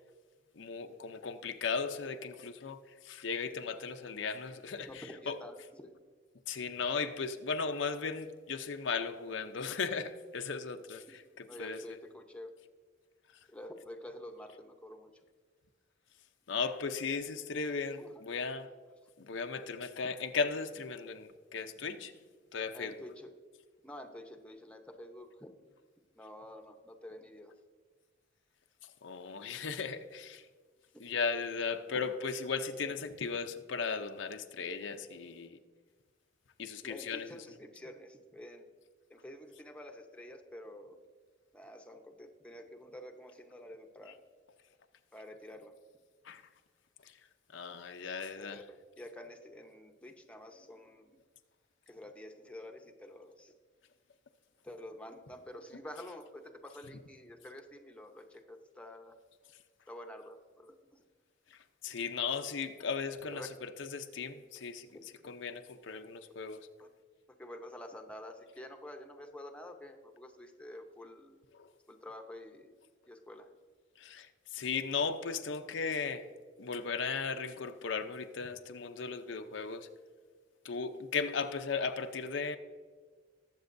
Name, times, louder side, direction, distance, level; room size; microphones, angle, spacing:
voice 1, 0.5-5.4 6.5-12.0 16.5-18.7 19.2-22.1 22.5-23.0 28.8-30.4 31.0-35.6 36.6-37.4 46.2-46.4 47.5-48.6 61.5-64.9 65.2-66.6 71.5-71.7 74.0-76.3 76.6-79.9 80.6-82.6, left 5 dB, 80° left, 0.6 m, -36 dB
voice 2, 4.8-5.6 5.8-5.9 11.5-12.5 13.5-15.1 18.0-18.1 22.7-23.3 23.8-25.5 26.1-27.5 30.9-31.0 36.8-38.6 39.1-41.0 41.5-44.2 45.1-45.7 48.4-48.6 49.0-51.2 51.9-53.5 54.6-59.1 59.9-60.8 63.3-63.5 64.9-65.3 66.8-66.9 67.4-71.4 71.9-72.7 73.1-73.5, left 1 dB, 5° left, 0.8 m, -48 dB
20.5 x 7.5 x 2.6 m
head